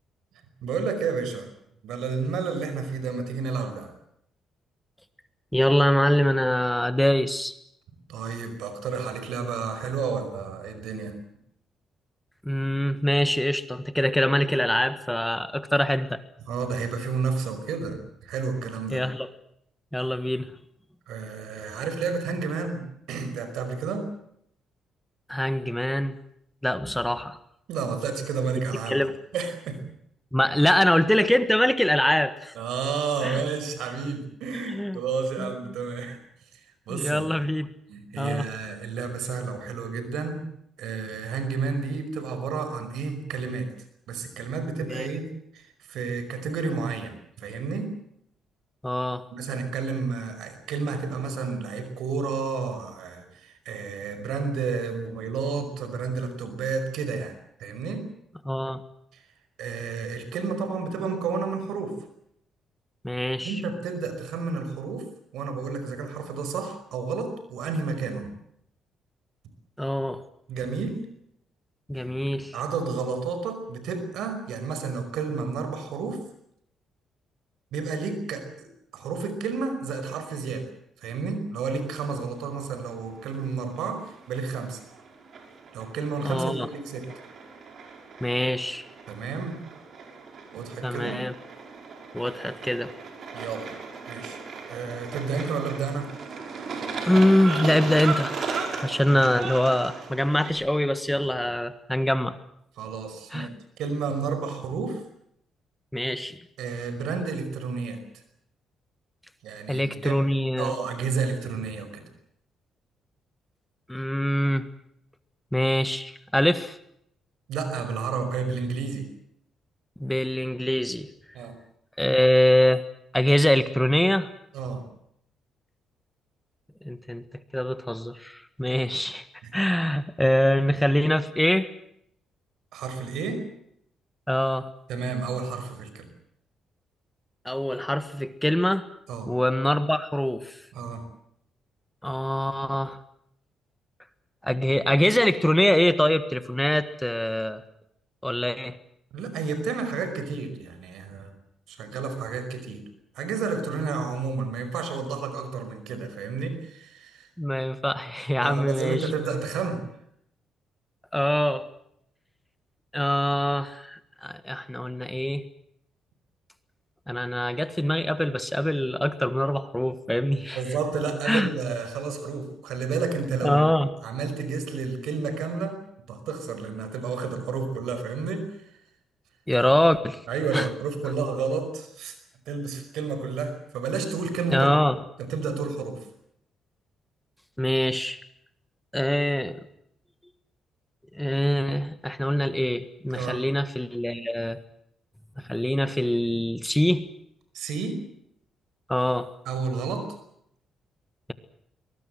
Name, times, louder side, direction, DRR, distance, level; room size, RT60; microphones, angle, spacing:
voice 1, 0.6-1.5 1.8-3.9 8.1-11.2 16.5-19.0 21.1-24.1 27.7-29.0 29.3-29.8 32.6-36.2 36.9-37.3 37.9-40.5 40.8-43.7 44.1-45.2 45.5-48.0 49.3-58.1 59.1-59.2 59.6-62.0 63.4-65.1 65.3-68.3 70.5-71.0 72.5-76.2 77.7-80.7 81.0-84.8 85.7-87.1 89.1-89.6 90.5-91.2 93.3-93.8 94.1-94.4 94.7-96.1 99.1-99.3 102.8-103.5 103.8-105.0 106.6-108.0 109.4-110.2 110.6-112.0 117.5-119.1 121.3-121.6 124.5-124.9 132.7-133.5 134.9-136.1 139.1-139.3 140.7-141.1 149.1-151.3 151.7-152.8 153.1-157.3 158.4-159.8 170.5-173.6 174.0-175.8 176.1-178.5 180.3-182.2 182.5-184.7 185.2-186.1 193.1-193.4 197.5-198.0 199.5-200.2, right 5 dB, 80° right, 10 dB, 5.2 m, -31 dB
voice 2, 5.5-7.5 12.4-16.2 18.9-19.3 19.9-20.5 25.3-26.1 26.6-27.4 28.9-29.1 30.3-32.5 33.2-33.4 34.5-35.0 35.4-35.5 36.9-37.7 38.2-38.5 44.9-45.1 48.8-49.2 58.4-58.8 63.0-63.6 69.8-70.2 71.9-72.6 86.2-86.7 88.2-88.8 90.8-91.3 92.1-92.9 97.0-102.4 103.3-103.5 105.9-106.4 109.7-110.7 113.9-114.7 115.5-116.8 120.0-121.1 122.0-122.8 123.1-124.3 126.8-127.3 127.5-129.2 129.5-131.7 134.3-134.7 137.4-138.9 139.3-140.6 142.0-143.0 144.4-147.6 148.2-148.7 157.4-159.1 161.1-161.6 162.9-165.4 167.1-170.6 171.2-171.5 173.4-173.9 179.5-180.2 180.5-180.7 184.5-185.0 187.6-188.2 188.9-189.6 191.1-194.6 195.4-197.0 198.9-199.3, equal, 5° left, 12 dB, 1.5 m, -24 dB
sound 1, 81.8-100.5, right 5 dB, 55° right, 5.8 m, -37 dB
23.0 x 20.0 x 7.9 m, 0.72 s
cardioid pair, 90°, 0 cm